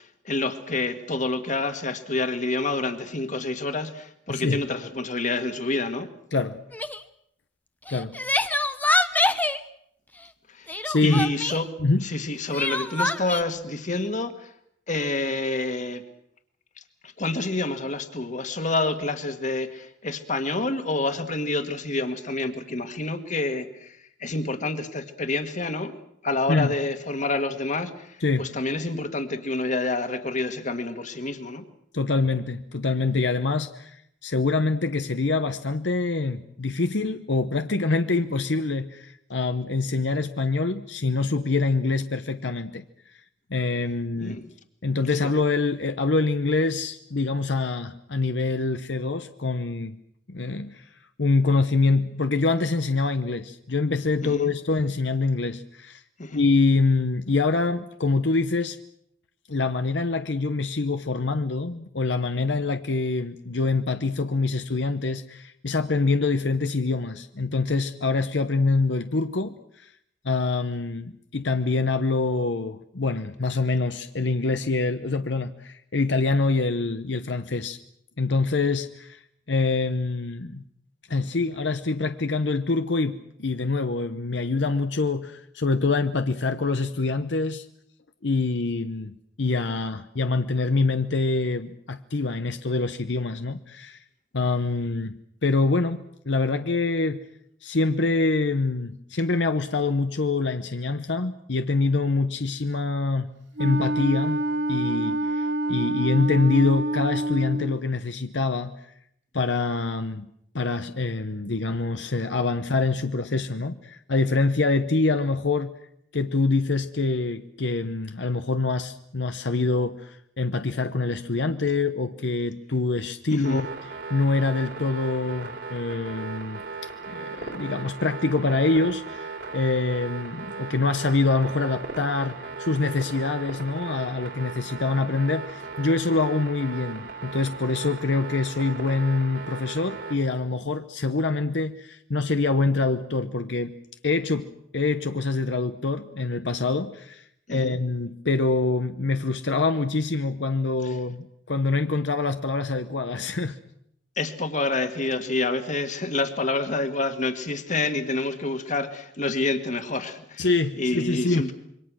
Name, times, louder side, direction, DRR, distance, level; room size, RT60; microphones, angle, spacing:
voice 1, 0.0-6.1 10.6-10.7 11.0-11.7 12.0-14.5 14.9-16.0 17.0-25.9 26.2-28.1 28.4-31.6 44.2-44.4 45.2-45.3 54.2-54.5 56.2-56.4 123.3-123.6 147.5-147.8 154.2-160.5 160.8-161.5, left 2 dB, 45° left, 8 dB, 1.9 m, -28 dB
voice 2, 4.3-4.6 6.3-6.6 7.9-8.2 10.8-11.3 11.8-12.0 26.5-26.7 28.2-28.5 31.9-42.8 43.5-44.4 44.8-50.0 50.3-50.8 51.2-56.0 56.3-58.8 59.5-69.9 70.2-77.8 78.2-79.2 79.5-80.6 81.1-87.6 88.2-94.0 94.3-97.2 97.6-103.3 103.6-108.7 109.3-110.3 110.5-115.7 116.1-123.7 124.1-126.6 127.1-143.8 144.0-144.5 144.7-147.2 147.5-153.6 160.4-161.5, left 3 dB, 80° left, 9 dB, 0.9 m, -25 dB
Crying sobbing, 6.7-7.0 7.9-9.6 10.7-11.6 12.5-13.4, left 2 dB, 10° left, 0.8 m, -25 dB
Wind instrument woodwind instrument, 103.6-107.8, right 1 dB, 85° right, 1.0 m, -27 dB
sound 1, 123.4-140.1, right 4 dB, 65° right, 3.8 m, -37 dB
26.5 x 23.5 x 6.3 m, 0.72 s
head